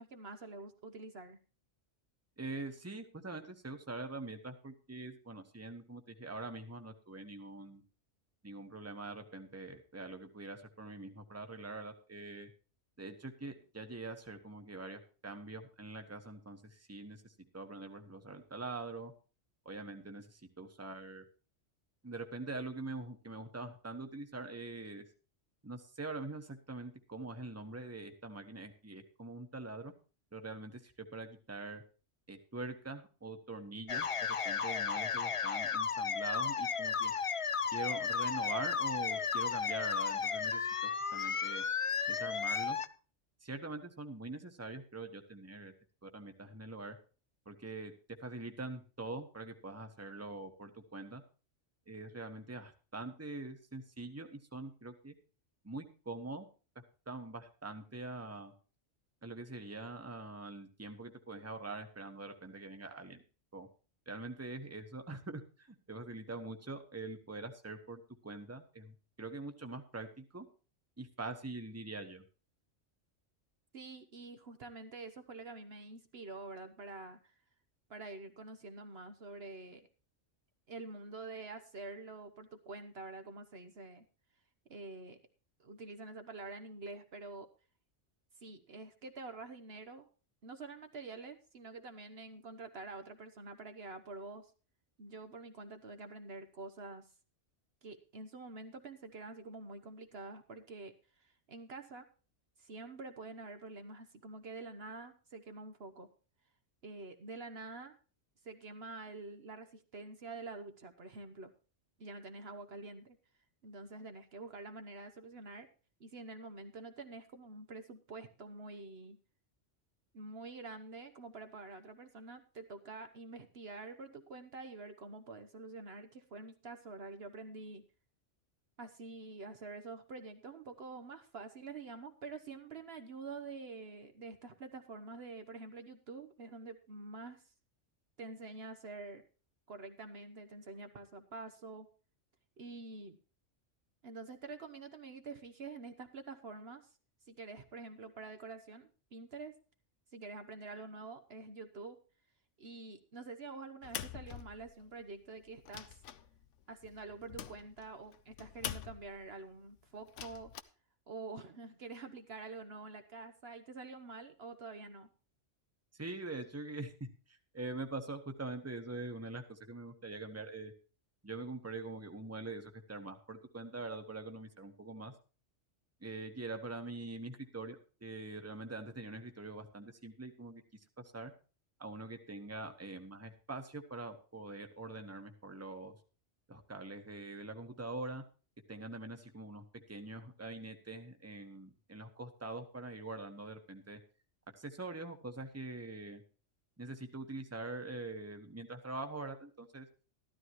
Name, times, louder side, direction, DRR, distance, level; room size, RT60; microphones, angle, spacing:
voice 1, 0.0-1.4 73.7-77.3 77.9-79.9 80.7-84.0 84.7-85.2 85.6-87.5 88.4-90.1 90.4-94.5 95.0-97.1 97.8-102.1 102.6-106.1 106.8-108.0 108.4-111.5 112.0-113.2 113.6-115.7 116.0-119.2 120.1-127.8 128.8-137.4 138.2-139.2 139.7-141.9 142.6-143.2 144.0-146.9 147.3-149.5 150.1-152.0 152.6-155.9 156.7-160.5 161.1-165.1, right 3 dB, 60° right, 8 dB, 1.2 m, -47 dB
voice 2, 2.4-7.8 8.4-12.5 13.0-19.1 19.6-21.2 22.0-25.0 25.6-29.9 30.3-31.8 32.3-37.1 37.7-41.6 42.1-42.8 43.4-45.7 46.0-47.0 47.4-47.9 48.2-51.2 51.9-55.1 55.6-56.5 57.1-58.5 59.2-63.2 63.5-63.7 64.1-70.5 71.0-72.2 165.9-166.9 167.3-170.7 171.2-175.1 176.0-177.8 178.0-180.8 181.1-181.3 181.8-185.9 186.5-188.2 188.7-194.0 194.6-196.2 196.8-199.9, right 2 dB, 15° right, 6 dB, 1.3 m, -44 dB
sound 1, 33.9-42.9, left 6 dB, 40° left, 0.4 m, -34 dB
sound 2, 153.8-155.0 155.4-159.3 160.0-160.6, left 9 dB, 90° left, 1.1 m, -45 dB
13.5 x 13.0 x 3.0 m, 0.36 s
omnidirectional pair, 1.2 m